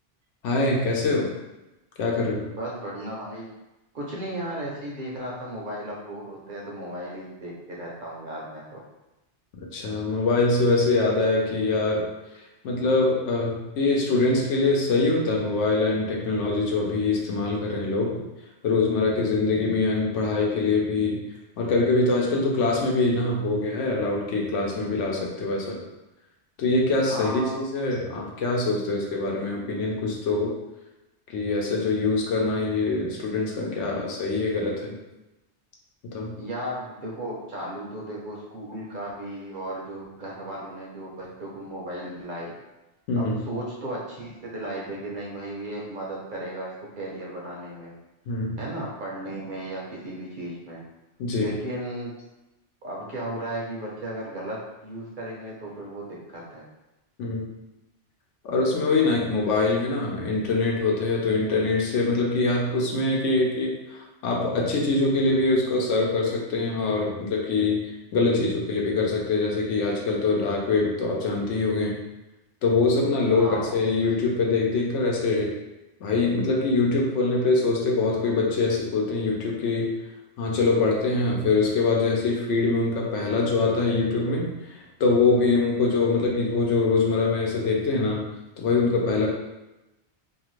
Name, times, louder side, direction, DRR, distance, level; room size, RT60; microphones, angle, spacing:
voice 1, 0.4-1.3 2.0-2.5 9.6-12.1 12.6-18.2 18.6-21.2 21.6-25.8 26.6-30.5 31.3-35.0 36.1-36.3 43.1-43.4 48.3-48.6 51.2-51.5 57.2-57.4 58.4-67.8 68.1-72.0 72.6-75.5 76.0-79.9 80.4-88.2 88.6-89.3, left 3 dB, 80° left, -1 dB, 1.0 m, -24 dB
voice 2, 2.5-3.5 3.9-8.8 27.1-27.6 36.3-42.5 43.2-47.9 48.6-50.8 51.4-52.1 52.8-56.6 73.3-73.8, right 1 dB, 55° right, -4 dB, 0.7 m, -35 dB
2.7 x 2.4 x 3.0 m, 0.99 s
omnidirectional pair, 1.2 m